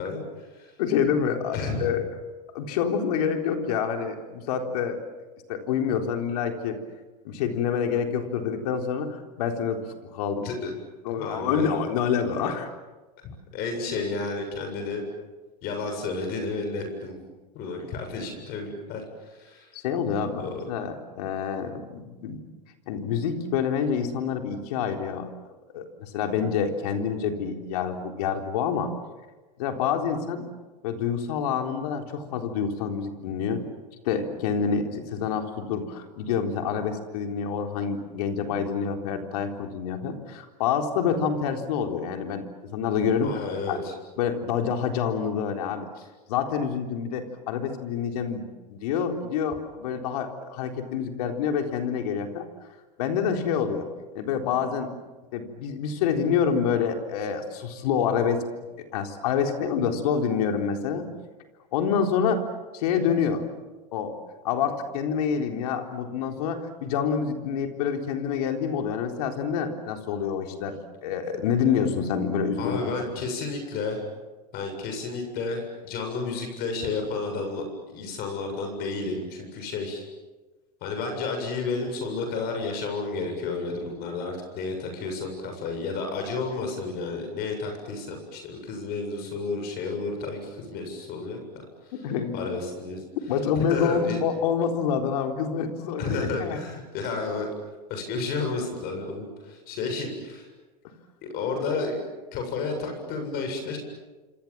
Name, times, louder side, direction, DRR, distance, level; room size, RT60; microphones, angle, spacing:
voice 1, 0.0-0.7 1.5-2.0 10.4-10.7 11.2-11.7 13.2-15.0 15.6-17.2 17.5-19.7 20.4-20.7 43.2-43.9 46.0-46.1 72.6-74.0 74.5-80.1 80.8-91.4 91.8-92.0 92.3-93.0 93.6-94.2 96.0-97.5 97.9-100.5 101.2-102.0 102.3-103.8, left 4 dB, 50° left, 4 dB, 7.5 m, -31 dB
voice 2, 0.8-2.1 2.5-5.0 5.5-6.8 7.2-9.8 10.1-10.5 11.0-12.7 19.7-22.4 22.9-25.3 25.7-28.9 29.6-30.5 30.8-33.6 34.0-42.5 42.7-43.8 44.2-45.9 46.3-52.5 53.0-53.9 54.1-55.0 55.3-58.4 58.9-61.1 61.7-62.5 62.7-63.4 63.9-64.1 64.4-70.7 71.0-72.9 91.9-92.6 93.3-96.6, left 7 dB, 70° left, 4 dB, 3.9 m, -27 dB
27.5 x 27.0 x 7.5 m, 1.2 s
hypercardioid pair, 100°, 21 cm